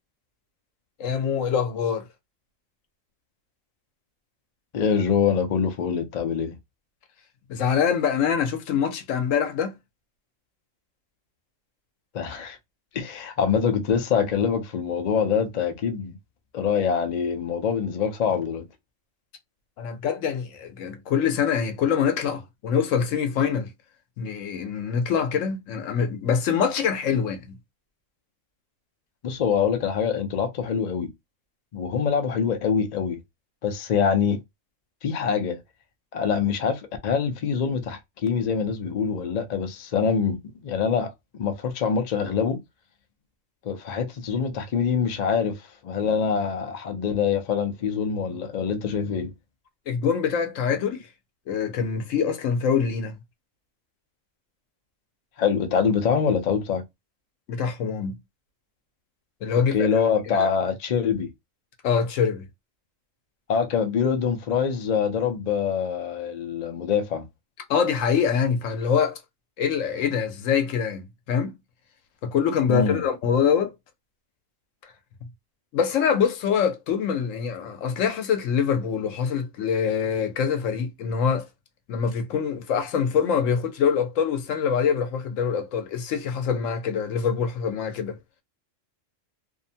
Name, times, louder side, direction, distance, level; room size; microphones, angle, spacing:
voice 1, 1.0-2.0 7.5-9.8 19.8-23.7 24.2-27.6 49.9-51.1 51.5-53.1 57.5-58.2 59.4-59.9 60.4-60.5 61.8-62.5 67.7-69.2 69.6-71.5 72.2-73.7 75.7-81.5 81.9-88.2, left 7 dB, 80° left, 1.0 m, -24 dB
voice 2, 4.7-6.6 12.1-12.6 12.9-16.2 16.5-18.7 29.2-31.1 31.7-33.2 33.6-34.4 35.0-35.6 36.1-40.4 40.6-42.6 43.6-45.6 45.8-49.3 55.4-56.8 59.7-61.3 63.5-67.2 72.7-73.0, left 6 dB, 55° left, 0.5 m, -24 dB
2.7 x 2.1 x 2.6 m
omnidirectional pair, 1.3 m